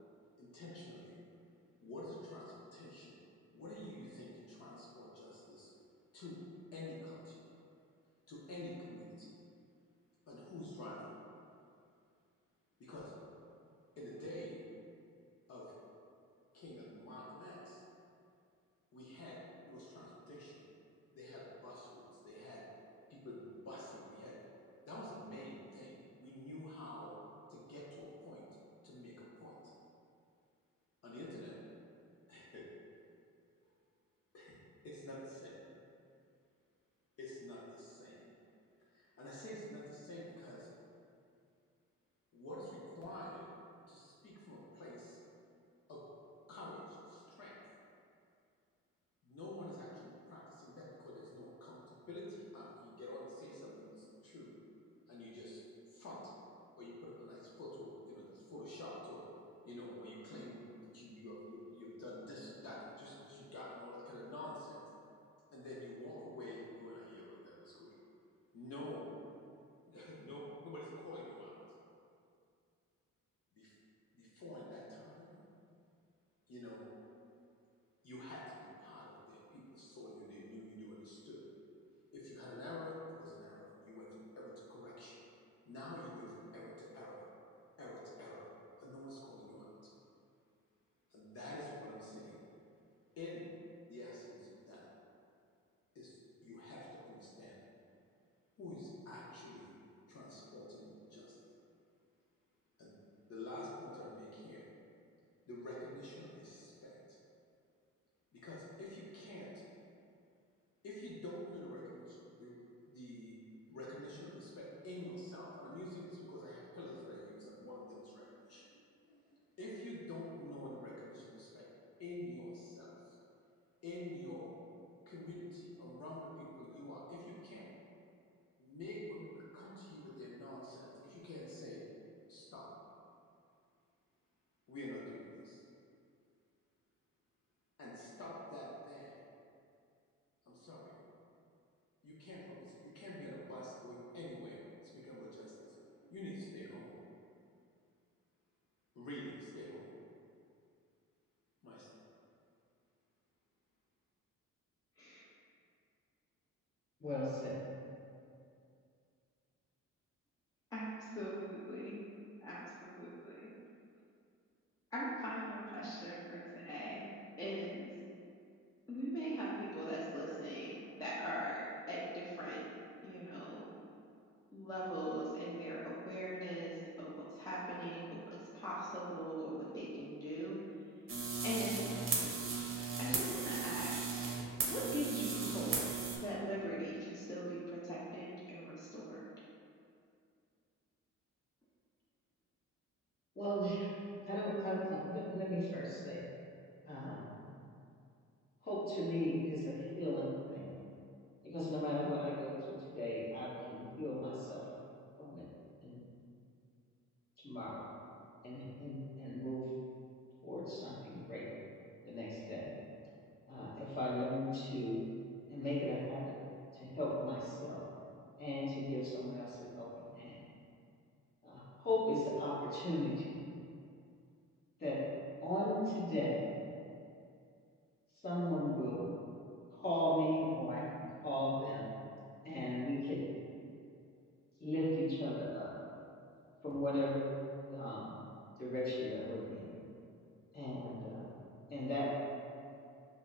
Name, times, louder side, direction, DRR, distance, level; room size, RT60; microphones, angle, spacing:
voice 1, 0.4-1.1 1.8-3.2 3.5-5.7 6.1-6.4 6.7-7.5 8.3-9.3 10.3-11.1 12.8-13.1 14.0-14.6 15.5-15.7 16.5-17.8 18.9-19.4 19.7-20.6 21.1-22.7 23.1-24.4 24.9-27.1 27.5-28.4 28.8-29.7 31.0-31.5 32.3-32.6 34.3-34.5 34.8-35.7 37.2-38.3 38.9-40.7 42.3-43.5 43.9-45.2 45.9-46.0 46.5-47.6 49.2-54.5 55.1-55.6 55.9-56.3 56.8-59.2 59.6-64.8 65.5-67.9 68.5-69.1 69.9-71.6 73.5-73.7 74.1-75.3 76.5-76.9 78.0-81.4 82.1-85.2 85.6-87.3 87.8-88.5 88.8-89.9 91.1-92.4 93.2-93.5 93.9-94.9 95.9-97.6 98.6-99.7 100.1-101.3 102.8-103.0 103.3-104.6 105.5-107.2 108.3-109.6 110.8-112.6 112.9-113.4 113.7-121.7 122.0-123.2 123.8-124.5 125.1-127.7 128.6-131.8 132.3-132.6 134.7-135.6 137.8-139.2 140.4-141.0 142.0-144.6 144.9-147.0 148.9-149.8 151.6-151.9, left 1 dB, 55° left, -6 dB, 0.7 m, -49 dB
voice 2, 157.0-157.6 193.4-193.9 194.3-196.3 196.8-197.3 198.6-200.7 201.4-204.6 205.2-205.5 205.8-206.0 207.4-207.8 208.4-209.6 210.4-211.5 212.1-212.7 213.5-215.0 215.5-216.3 216.7-217.8 218.4-220.4 221.4-223.4 224.8-225.0 225.4-226.5 228.2-229.0 229.7-231.9 232.4-233.2 234.6-235.7 236.6-237.3 237.7-238.1 238.6-239.7 240.5-241.3 241.7-242.0, left 1 dB, 30° left, -7 dB, 1.2 m, -37 dB
voice 3, 160.7-162.0 162.4-163.5 164.9-167.0 167.4-167.9 168.9-172.6 173.0-173.7 174.5-178.2 178.5-180.6 181.4-181.9 183.0-184.2 184.6-189.2, equal, 15° left, -7 dB, 0.6 m, -41 dB
sound 1, 181.1-186.2, right 4 dB, 45° right, 0.7 m, -37 dB
5.3 x 2.0 x 2.6 m, 2.4 s
cardioid pair, 90°, 30 cm